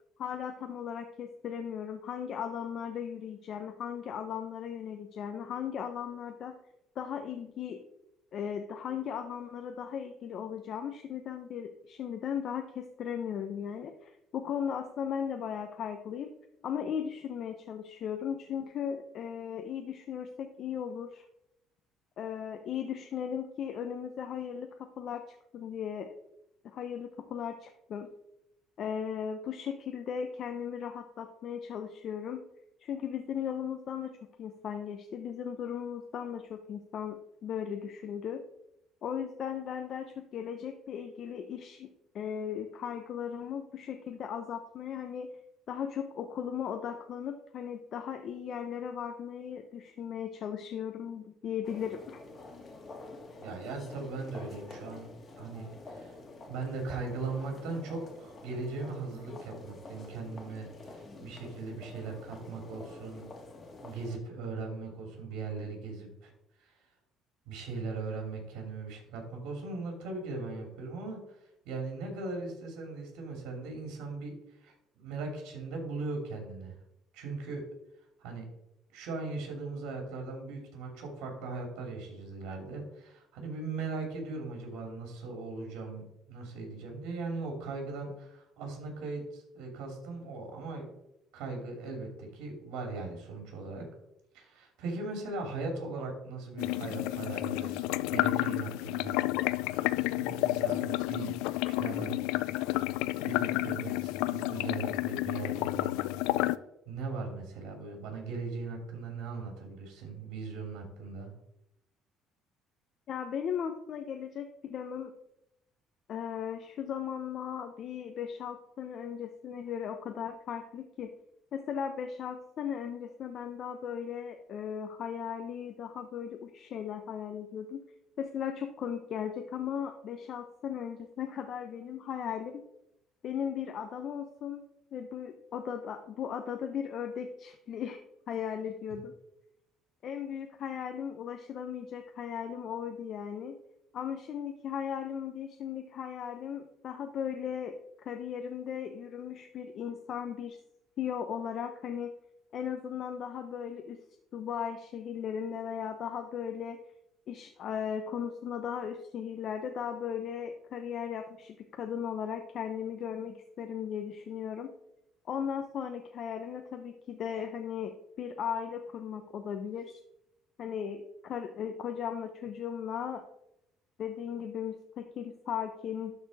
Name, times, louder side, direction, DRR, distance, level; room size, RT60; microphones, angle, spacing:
voice 1, 0.2-6.5 7.0-7.8 8.3-16.3 16.6-21.2 22.2-26.1 26.7-28.1 28.8-32.4 32.8-38.4 39.0-41.9 42.1-45.3 45.7-52.2 113.1-115.1 116.1-121.1 121.5-127.8 128.2-132.6 133.2-134.6 134.9-138.0 138.3-139.1 140.0-143.6 143.9-150.6 151.0-152.1 152.5-154.0 154.3-156.8 157.3-164.7 165.2-167.9 168.2-170.0 170.6-173.2 174.0-176.1, left 8 dB, 55° left, 6 dB, 0.7 m, -37 dB
sound 1, 51.6-64.2, left 3 dB, 35° left, 1.9 m, -48 dB
voice 2, 53.4-56.2 56.5-63.3 63.8-66.3 66.6-66.7 67.5-71.2 71.6-76.7 77.1-77.7 78.2-78.5 78.9-90.9 91.3-93.9 94.3-99.2 100.1-101.4 101.7-102.2 103.2-106.0 106.9-111.3, right 3 dB, 75° right, 2 dB, 2.6 m, -39 dB
sound 2, 96.6-106.6, left 18 dB, 90° left, 0.3 m, -31 dB
12.0 x 4.2 x 4.1 m, 0.83 s
cardioid pair, 100°, 0 cm